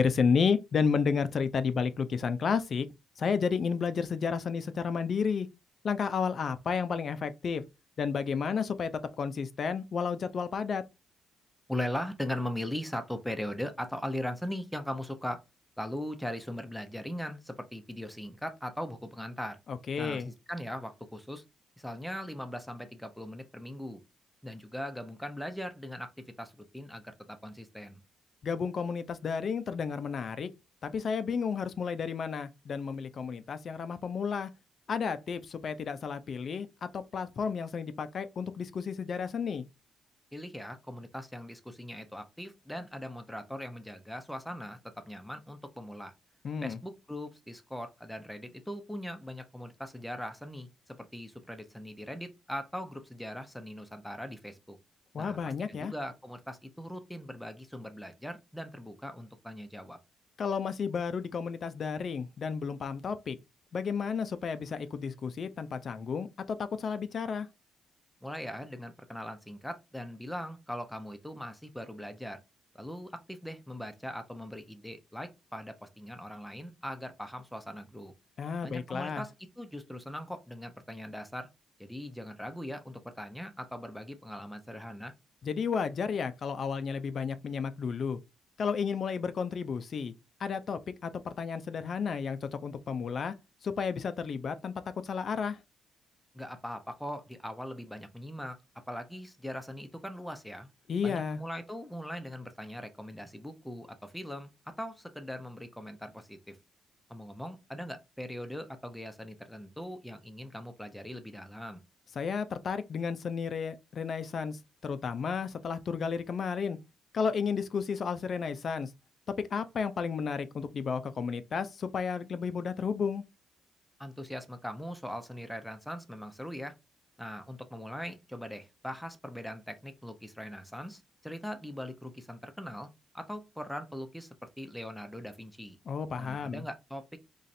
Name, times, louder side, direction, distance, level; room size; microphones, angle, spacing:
voice 1, 0.0-2.9 3.2-5.5 5.8-7.6 8.0-10.8 19.7-20.3 28.4-30.5 30.8-34.5 34.9-39.6 46.4-46.8 55.1-55.9 60.4-63.4 63.7-67.5 78.4-79.2 85.4-88.2 88.6-90.1 90.4-93.3 93.6-94.7 95.0-95.6 100.9-101.4 112.2-116.8 117.1-118.9 119.4-123.2 135.9-136.6, left 6 dB, 50° left, 0.4 m, -32 dB
voice 2, 11.7-15.4 15.8-19.6 20.0-20.2 20.5-21.4 21.8-24.0 24.4-28.0 40.3-46.1 46.6-54.8 55.2-55.4 55.7-60.0 68.2-72.4 72.7-78.1 78.6-81.5 81.8-85.1 96.3-98.6 98.9-100.7 101.0-106.6 107.1-111.8 124.0-126.7 127.2-132.9 133.1-135.8 136.2-137.2, equal, 5° left, 0.6 m, -40 dB
4.1 x 3.0 x 2.6 m
cardioid pair, 90°, 0 cm